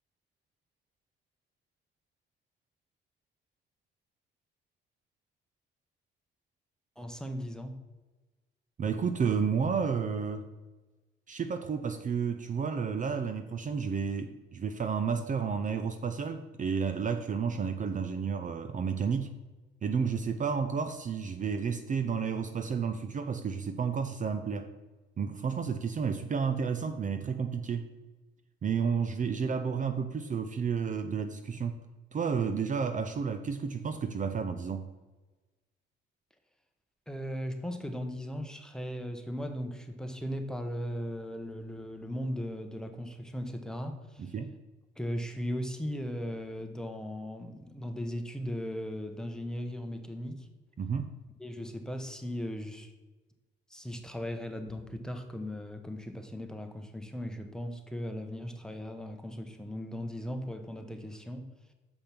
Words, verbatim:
En cinq dix ans? Bah écoute, euh, moi, euh, je sais pas trop parce que tu vois, le- là, l'année prochaine, je vais, je vais faire un master en aérospatial et euh, là, actuellement, je suis en école d'ingénieur euh, en mécanique. Et donc, je sais pas encore si je vais rester dans l'aérospatial dans le futur parce que je sais pas encore si ça va me plaire. Donc, franchement, cette question, elle est super intéressante, mais elle est très compliquée. Mais on, je vais, j'élaborerai un peu plus au fil euh, de la discussion. Toi, euh, déjà, à chaud, là, qu'est-ce que tu penses que tu vas faire dans dix ans? Euh, je pense que dans dix ans, je serai... euh, Parce que moi, donc, je suis passionné par le, le- le- le monde de, de la construction, et cetera. Ok. Que je suis aussi euh, dans, dans des études euh, d'ingénierie en mécanique. Mhm. Et je ne sais pas si, euh, je, si je travaillerai là-dedans plus tard, comme, euh, comme je suis passionné par la construction. Et je pense qu'à l'avenir, je travaillerai dans la construction. Donc, dans dix ans, pour répondre à ta question,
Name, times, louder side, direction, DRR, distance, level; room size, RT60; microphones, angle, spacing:
voice 1, 7.0-7.7 37.1-44.3 45.0-50.5 51.4-52.9 53.7-61.5, equal, 5° left, 6 dB, 1.0 m, -37 dB
voice 2, 8.8-10.5 11.3-19.3 19.8-24.7 25.2-27.9 28.6-31.8 32.1-34.9 44.2-44.5 50.8-51.1, right 6 dB, 40° right, 9 dB, 0.6 m, -31 dB
7.0 x 5.2 x 5.9 m, 1.2 s
cardioid pair, 90°, 20 cm